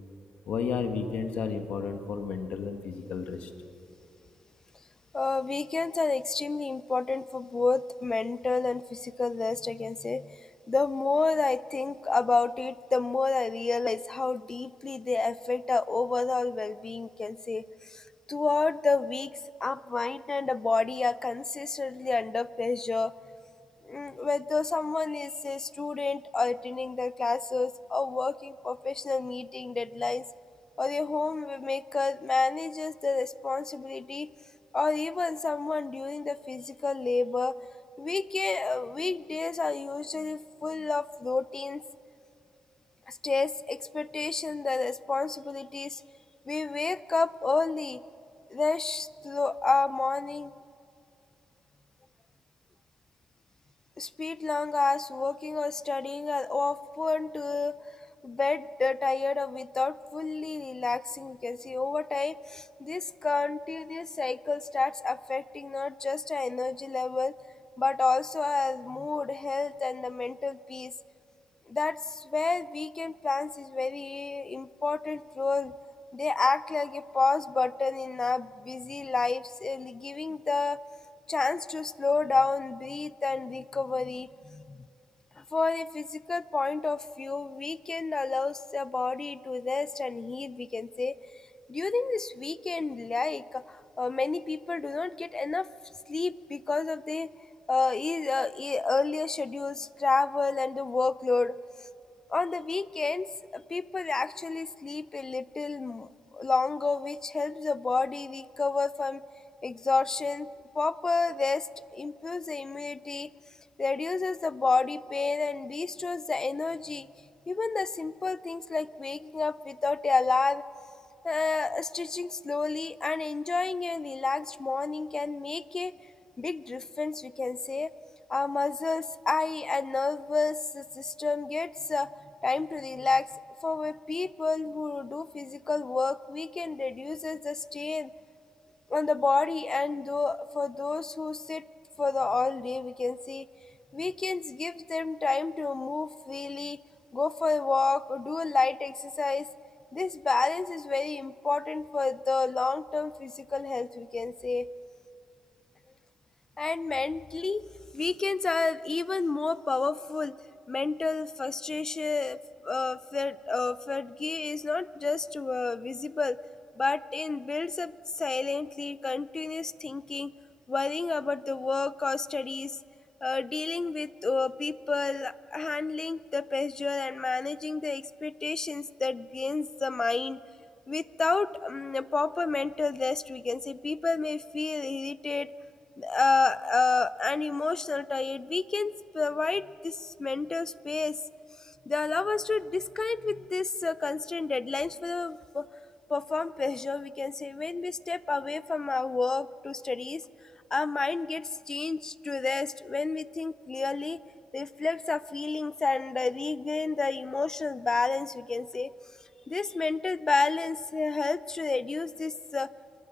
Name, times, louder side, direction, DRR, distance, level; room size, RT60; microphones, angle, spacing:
voice 1, 0.5-3.5, left 5 dB, 80° left, 7 dB, 1.7 m, -32 dB
voice 2, 5.1-10.4 10.7-19.3 19.6-23.1 23.8-30.2 30.8-34.3 34.7-37.5 38.0-41.8 43.1-46.0 46.5-48.0 48.5-50.5 54.0-57.8 58.2-67.3 67.8-70.9 71.7-75.7 76.1-80.8 81.3-84.9 85.4-91.2 91.7-95.7 96.1-97.3 97.7-101.6 102.3-109.2 109.6-110.5 110.7-113.3 113.8-117.1 117.5-120.6 121.2-125.9 126.4-127.9 128.3-132.1 132.4-133.3 133.6-138.1 138.9-141.6 142.0-143.5 143.9-146.8 147.1-149.5 149.9-154.7 156.6-157.6 157.9-160.4 160.7-162.4 162.6-166.4 166.8-170.3 170.7-172.8 173.2-180.4 180.9-185.5 186.0-191.2 191.9-195.7 196.1-200.2 200.7-204.2 204.5-208.9 209.5-212.7, left 4 dB, 25° left, 18 dB, 0.5 m, -30 dB
24.5 x 21.0 x 7.2 m, 2.7 s
cardioid pair, 125°, 2 cm